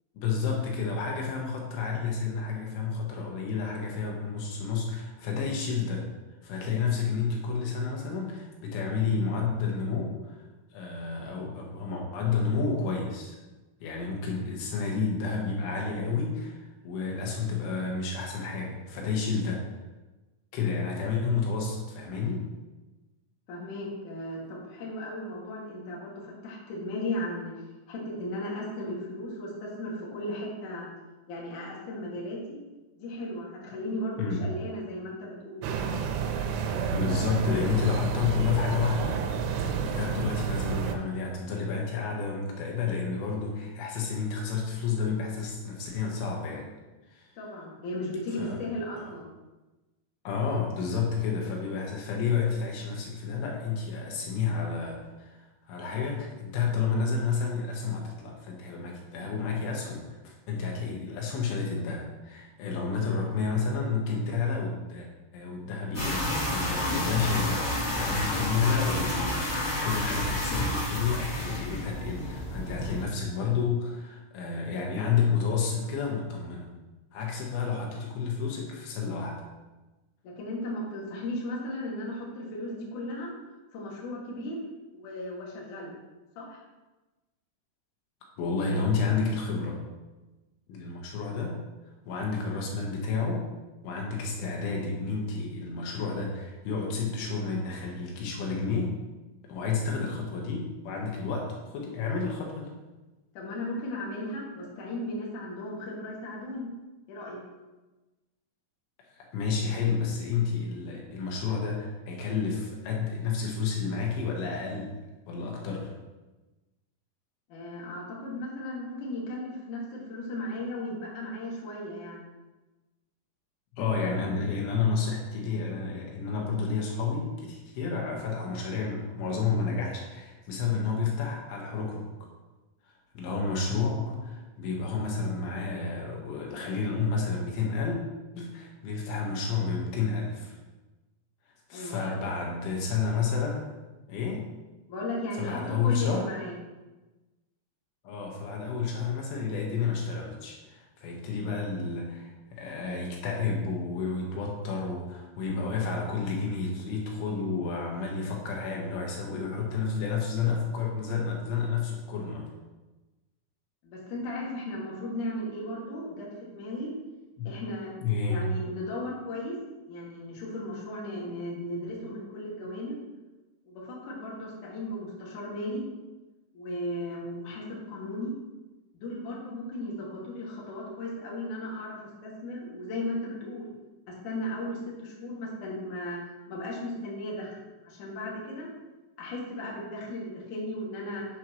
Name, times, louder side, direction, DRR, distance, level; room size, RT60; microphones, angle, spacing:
voice 1, 0.2-6.1 6.4-10.4 10.7-13.4 13.8-19.6 20.5-22.5 34.2-34.5 36.9-46.7 47.1-47.3 48.4-48.6 49.0-49.1 50.3-76.7 77.1-79.5 88.4-89.8 90.7-91.6 92.1-93.5 93.8-99.0 99.4-102.7 109.1-115.0 115.3-115.9 123.7-132.3 132.9-138.0 138.4-140.6 141.7-143.7 144.1-144.5 145.4-146.3 148.1-162.5 167.4-167.5 168.0-168.4, left 5 dB, 75° left, -1 dB, 3.8 m, -30 dB
voice 2, 23.5-30.9 31.3-32.6 33.0-35.6 47.4-49.3 80.2-83.3 83.7-84.6 84.9-85.9 86.4-86.6 103.3-106.7 107.1-107.4 117.5-122.2 141.7-142.2 144.9-146.6 163.8-166.9 167.4-169.6 169.9-172.9 173.6-175.8 176.5-178.4 178.9-183.7 184.1-186.2 186.5-187.6 187.8-188.7 189.2-191.3, left 1 dB, 50° left, -4 dB, 2.9 m, -36 dB
sound 1, 35.6-41.0, right 7 dB, 85° right, 3.2 m, -30 dB
sound 2, 65.9-73.0, left 1 dB, 20° left, 2.5 m, -30 dB
11.0 x 8.3 x 3.1 m, 1.1 s
omnidirectional pair, 5.7 m